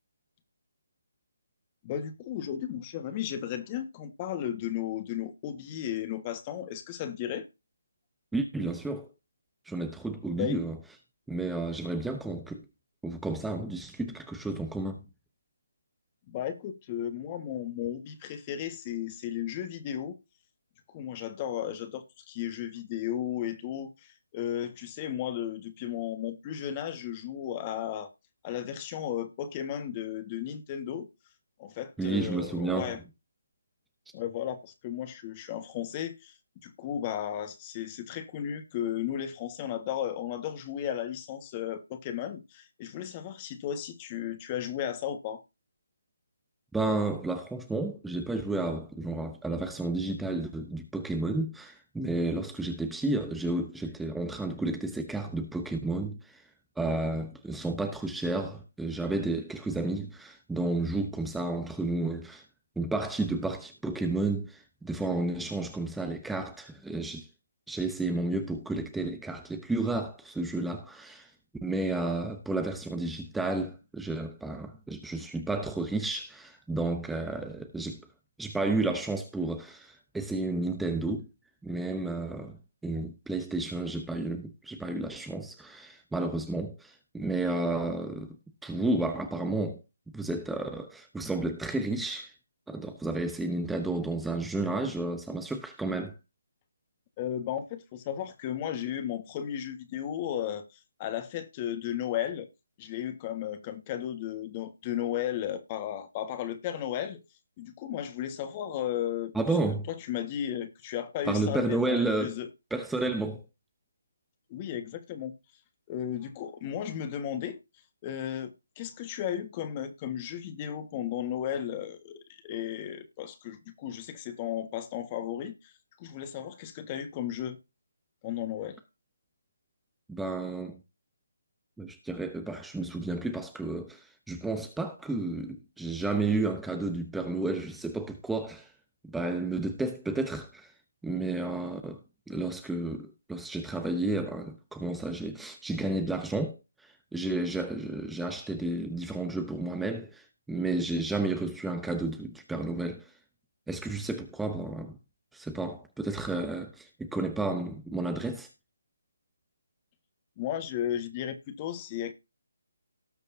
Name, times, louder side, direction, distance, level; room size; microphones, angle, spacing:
voice 1, 1.8-7.5 10.4-10.6 16.3-20.2 20.9-28.1 28.4-31.1 31.6-33.0 34.1-36.3 36.6-45.4 97.2-102.5 102.8-107.2 107.6-109.3 109.9-112.5 114.5-115.3 115.9-117.6 118.0-125.7 126.0-127.6 128.2-128.8 160.4-162.1, left 10 dB, 25° left, 1.7 m, -34 dB
voice 2, 8.3-9.1 9.7-10.8 11.3-12.6 13.0-15.0 32.0-32.9 46.7-56.4 56.8-62.4 62.8-67.3 67.7-71.3 71.6-78.0 78.4-81.3 81.6-88.3 88.6-89.8 90.1-92.3 92.7-96.1 109.3-109.9 111.3-112.4 112.7-113.4 130.1-130.8 131.8-138.7 139.0-140.7 141.0-142.0 142.3-146.6 146.8-153.1 153.7-155.0 155.3-158.5, right 2 dB, 5° right, 0.9 m, -32 dB
18.5 x 6.5 x 2.8 m
figure-of-eight pair, 150°, 0 cm